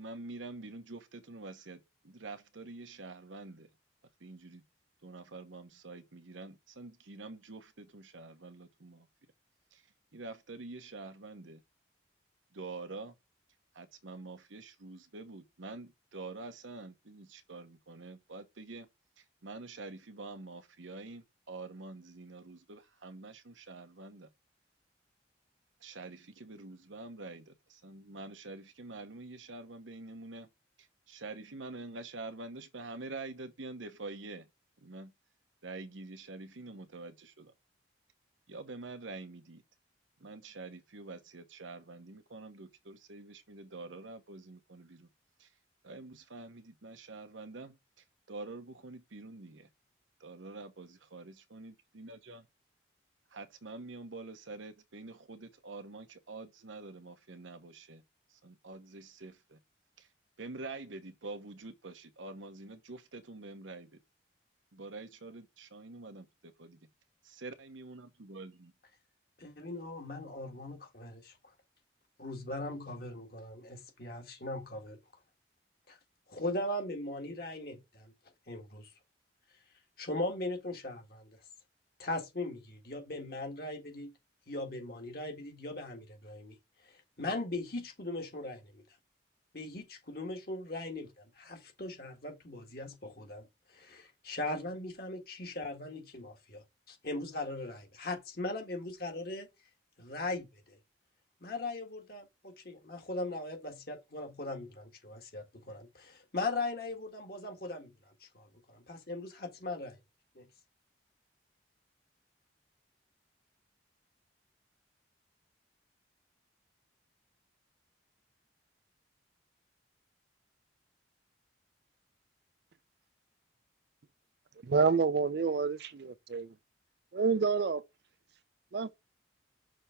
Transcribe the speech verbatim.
من میرم بیرون جفتتون رو وصیت. رفتار یه شهرونده وقتی اینجوری دو نفر با هم سایت میگیرن، اصلا گیرم جفتتون شهروند لاتون مافیا. این رفتار یه شهرونده. دارا حتما مافیاش روزبه بود. من دارا اصلا میدونی چی کار میکنه؟ باید بگه من و شریفی با هم مافیاییم، آرمان زینا روزبه همه‌شون شهروندن. شریفی که به روزبه هم رأی داد. اصلا من و شریفی که معلومه یه شهروند بینمونه. شریفی منو انقدر شهرونداش به همه رأی داد بیان دفاعیه. من رأی گیری شریفی اینو متوجه شدم. یا به من رأی میدید، من شریفی و وصیت شهروندی میکنم، دکتر سیوش میده، دارا رو بازی میکنه بیرون. تا امروز فهمیدید من شهروندم، دارا رو بکنید بیرون دیگه. دارا رو بازی خارج کنید. دینا جان حتما میام بالا سرت. بین خودت آرمان که آدز نداره مافیا نباشه، اصلا آدزش صفره. بهم رأی بدید، با وجود باشید. آرمان زینا جفتتون بهم رأی بدید. با رأی چهار شاهین اومدم تو دفاع دیگه. سه رأی میمونم تو بازی. ببین آقا من آرمانو کاورش میکنم، روزبرم کاور میکنم، اسپی افشینم کاور میکنم. خودم هم به مانی رأی نمیدم امروز. شما بینتون شهروند است، تصمیم میگیرید یا به من رأی بدید یا به مانی رأی بدید یا به امیر ابراهیمی. من به هیچ کدومشون رأی نمیدم، به هیچ کدومشون رأی نمیدم. هفت تا شهروند تو بازی است با خودم. شهروند میفهمه کی شهروند کی مافیا. امروز قراره رأی بده، حتما هم امروز قراره رأی بده. من رأی آوردم، اوکی، من خودم نهایت وصیت میکنم، خودم میدونم چی رو وصیت بکنم. من رأی نیاوردم، بازم خودم میدونم چیکار بکنم. پس امروز حتما رأی بدید. نکس. من مامانی اومده شده. این دارا من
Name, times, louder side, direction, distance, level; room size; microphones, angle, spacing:
voice 1, 0.0-3.7 4.2-4.6 5.0-9.1 9.7-9.9 10.1-11.6 12.5-13.1 13.7-18.9 19.2-24.3 25.8-30.5 30.8-34.5 34.8-35.1 35.6-37.5 38.5-39.6 40.2-45.1 45.4-45.5 45.8-49.7 50.2-52.5 53.3-58.0 58.3-59.6 60.0-60.1 60.4-63.9 64.7-66.8 67.2-68.7, right 3 dB, 90° right, 1.0 m, -46 dB
voice 2, 69.4-71.3 72.2-75.0 75.9-76.0 76.3-78.1 78.5-78.9 80.0-81.4 82.0-84.1 84.5-86.6 86.8-88.8 89.5-93.5 93.7-99.5 100.0-100.8 101.4-107.9 108.2-109.9 110.3-110.5, left 2 dB, 50° left, 1.8 m, -39 dB
voice 3, 124.6-126.5 127.1-127.8 128.7-128.9, right 5 dB, 55° right, 0.4 m, -28 dB
6.3 x 3.4 x 5.6 m
head